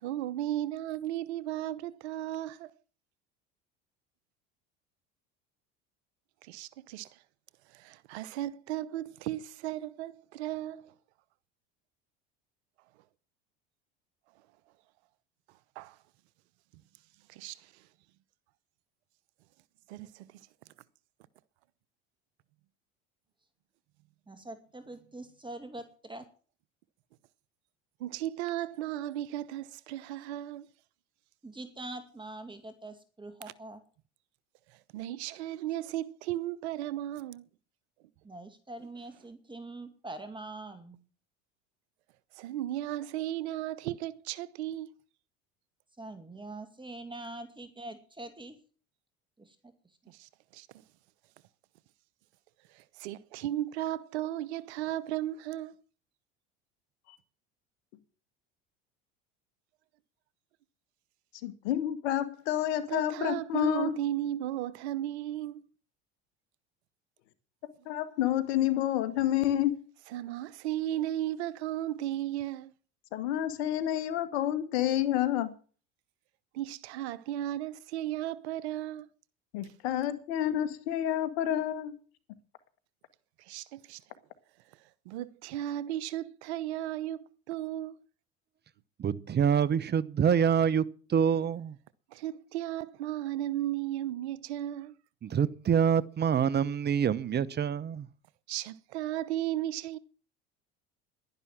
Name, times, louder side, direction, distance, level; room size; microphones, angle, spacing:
voice 1, 0.0-2.7 6.6-7.1 7.7-10.9 15.8-16.0 17.3-17.7 19.9-20.3 28.0-30.7 34.9-37.5 42.4-44.9 50.1-50.7 52.7-55.8 62.9-65.7 70.1-72.7 76.5-79.1 83.5-84.0 85.1-88.0 92.1-94.9 98.5-100.0, right 13 dB, 80° right, 0.9 m, -35 dB
voice 2, 24.3-26.3 31.4-33.8 38.2-41.0 46.0-48.6 49.4-49.7, right 2 dB, 15° right, 2.3 m, -44 dB
voice 3, 61.4-64.0 67.9-69.8 73.1-75.5 79.5-81.9, left 11 dB, 75° left, 2.0 m, -29 dB
voice 4, 89.0-91.8 95.2-98.1, right 7 dB, 30° right, 0.9 m, -26 dB
11.5 x 11.0 x 7.4 m
hypercardioid pair, 80°, 33 cm